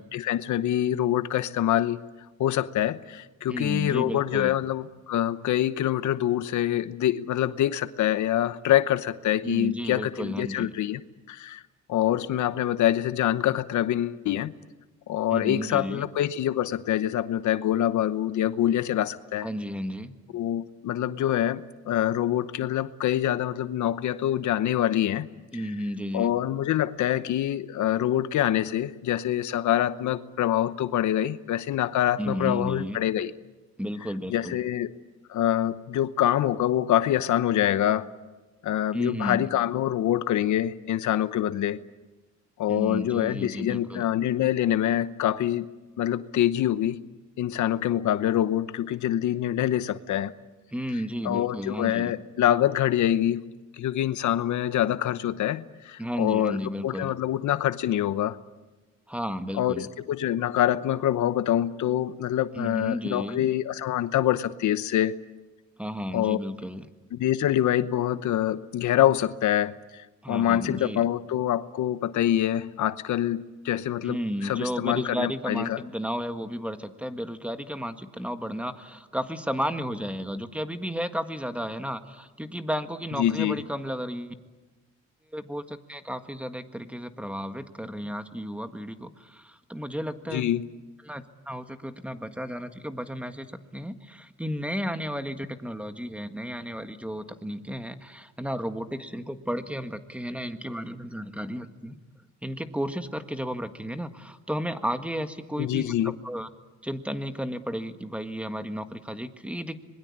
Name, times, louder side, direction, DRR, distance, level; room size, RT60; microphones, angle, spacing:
voice 1, 0.1-2.0 2.4-11.0 11.3-11.6 11.9-14.5 15.1-19.5 20.3-25.3 26.1-33.3 34.3-34.9 35.3-38.1 38.6-41.8 42.6-45.7 46.0-47.0 47.4-50.3 51.2-53.4 53.7-56.6 56.8-58.4 59.5-65.2 66.1-66.4 67.1-75.8 83.2-83.6 90.3-90.6 105.6-106.1, left 12 dB, 75° left, 13 dB, 1.0 m, -25 dB
voice 2, 3.5-4.6 9.4-10.7 15.3-16.1 19.4-20.2 25.5-26.3 32.2-33.0 33.8-34.6 38.9-39.5 42.7-44.1 50.7-52.1 56.0-57.1 59.1-59.9 62.6-63.4 65.8-66.8 70.2-71.1 74.0-84.3 85.3-90.5 91.0-93.5 93.7-102.0 102.4-106.5 106.8-109.8, equal, 5° right, 8 dB, 1.7 m, -33 dB
26.0 x 21.5 x 8.7 m, 1.2 s
cardioid pair, 90°, 30 cm